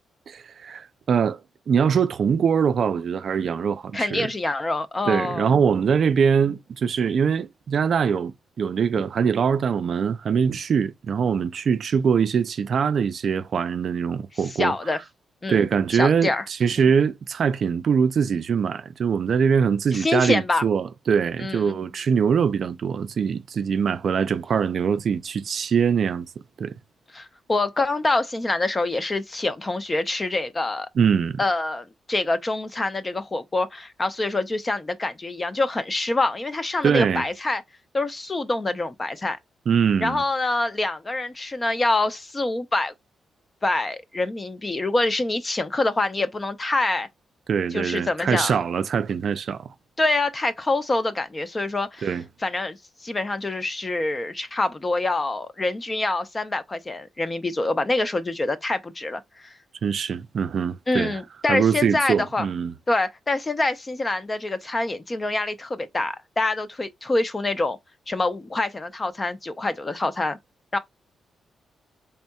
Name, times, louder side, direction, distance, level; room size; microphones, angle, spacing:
voice 1, 0.3-1.4 1.7-4.3 5.1-14.7 15.5-26.3 26.6-26.7 31.0-31.4 36.8-37.2 39.7-40.2 47.5-49.7 52.0-52.2 59.8-61.2 61.5-62.7, right 6 dB, 55° right, 0.4 m, -23 dB
voice 2, 3.9-5.5 14.6-15.0 15.4-16.4 19.9-20.6 21.4-21.8 27.1-30.9 31.4-37.6 37.9-39.4 40.0-42.9 43.6-47.1 47.7-48.6 50.0-52.1 52.4-52.8 53.0-59.2 60.9-62.5 62.9-67.8 68.1-70.4 70.7-70.8, left 2 dB, 25° left, 0.5 m, -25 dB
4.1 x 3.5 x 2.3 m
cardioid pair, 125°, 0 cm